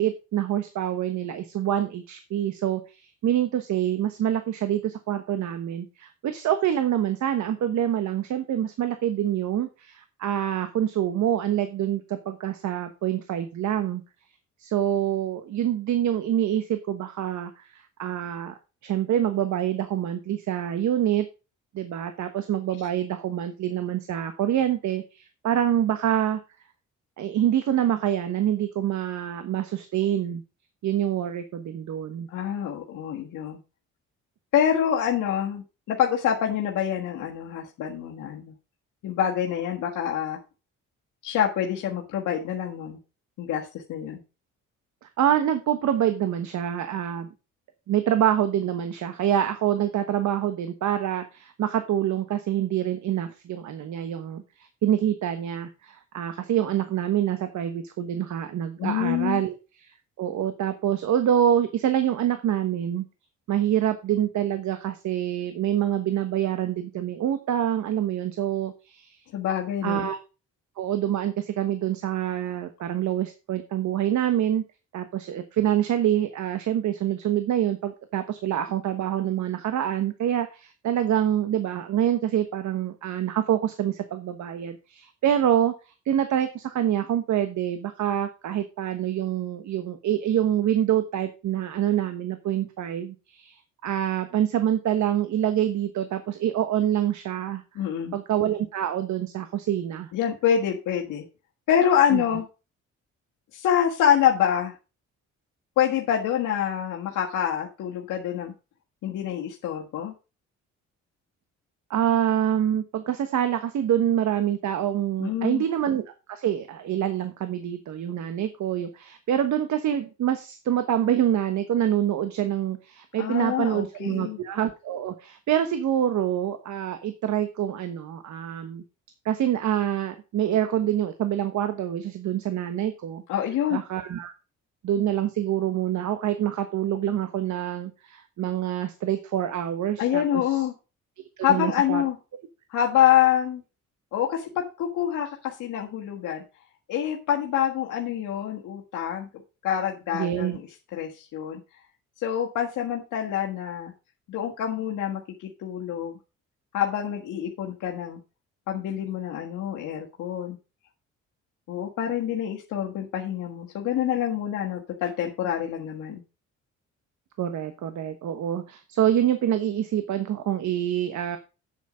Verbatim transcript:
it na horsepower nila is one H P. So, meaning to say, mas malaki siya dito sa kwarto namin, which is okey lang naman sana. Ang problema lang siyempre mas malaki din yung, ah, konsumo unlike dun kapagka sa point five lang. So, yun din yung iniisip ko baka, ah, siyempre magbabayad ako monthly sa unit, 'di ba? Tapos magbabayad ako monthly naman sa kuryente. Parang baka ay hindi ko na makayanan, hindi ko ma ma-sustain. Yun yung worry ko din dun. Ah, oo, yun. Pero ano, napag-usapan niyo na ba 'yan ng ano, husband mo na ano, yung bagay na 'yan baka, ah, siya puwede siya mag-provide na lang nun, yung gastos na yun? Ah, nagpo-provide naman siya, ah, may trabaho din naman siya kaya ako nagtatrabaho din para makatulong kasi hindi rin enough yung ano niya, yung kinikita niya. Ah, kasi yung anak namin nasa private school din naka Hmm, nag-aaral. Oo, tapos although isa lang yung anak namin, mahirap din talaga kasi may mga binabayaran din kaming utang, alam mo yun. So, sabagay 'no? ah, oo, dumaan kasi kami dun sa parang lowest point ng buhay namin. Tapos, eh, financially, ah, siyempre sunod-sunod na yun pag tapos wala akong trabaho nung mga nakaraan. Kaya talagang 'di ba, ngayon kasi parang, ah, naka-focus kami sa pagbabayad. Pero tina-try ko sa kanya kung puwede baka kahit paano yung yung, eh, yung window type na ano namin na point five, ah, pansamantalang ilagay dito tapos i-o-on lang siya Mm. pagka walang tao dun sa kusina. 'Yan puwede, puwede. Pero Mm. ano, sa sala ba, puwede ba dun na makakatulog ka dun ng hindi naiistorbo? Um, pagkasasala kasi dun maraming taong ay Hmm, hindi naman kasi, ah, ilan lang kami dito, yung nanay ko, yung pero dun kasi mas tumatambay yung nanay ko, nanonood siya ng may ah, pinapanood siyang mga okey. vlog, oo. Pero siguro, ah, i-try kong ano, um, kasi, ah, may aircon din yung kabilang kwarto which is dun sa nanay ko, Oh, yun. baka dun na lang siguro muna ako kahit makatulog lang ako ng mga straight four hours Ayan, tapos oo. dito Habang naman sa kwarto ano, habang oo, kasi 'pag kukuha ka kasi ng hulugan, eh, panibagong ano yun, utang, karagdagang yes. stress yun. So, pansamantala na doon ka muna makikitulog habang nag-iipon ka ng pambili mo ng ano, aircon. Oo, para hindi naiistorbo yung pahinga mo. So, gano'n na lang muna 'no, total temporary lang naman. Correct, correct, oo. So yun yung pinag-iisipan ko kung i ah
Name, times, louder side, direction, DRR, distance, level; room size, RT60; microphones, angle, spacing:
voice 1, 0.0-14.0 14.6-21.3 21.7-26.4 27.2-30.4 30.8-32.3 45.0-47.3 47.9-63.0 63.5-69.2 69.8-70.2 70.8-74.6 74.9-97.9 98.1-100.1 102.1-102.2 111.9-128.8 129.2-133.2 133.7-134.3 134.8-140.7 141.4-142.1 150.1-150.6 167.4-171.4, right 10 dB, 70° right, 9 dB, 1.2 m, -26 dB
voice 2, 32.3-33.6 34.5-38.5 39.0-40.4 41.2-43.0 43.4-44.2 58.8-59.4 69.3-70.1 97.7-98.2 100.1-101.3 101.7-102.4 103.5-104.7 105.8-108.5 109.0-110.1 115.2-115.6 123.2-124.4 133.3-133.8 140.0-140.7 141.4-142.2 142.7-143.6 144.1-144.5 144.8-146.4 146.9-149.3 149.6-150.6 150.9-151.6 152.2-153.9 154.3-156.2 156.7-158.2 158.7-160.6 161.7-166.2, left 9 dB, 80° left, -1 dB, 1.5 m, -26 dB
8.2 x 8.0 x 5.0 m, 0.31 s
cardioid pair, 90°, 30 cm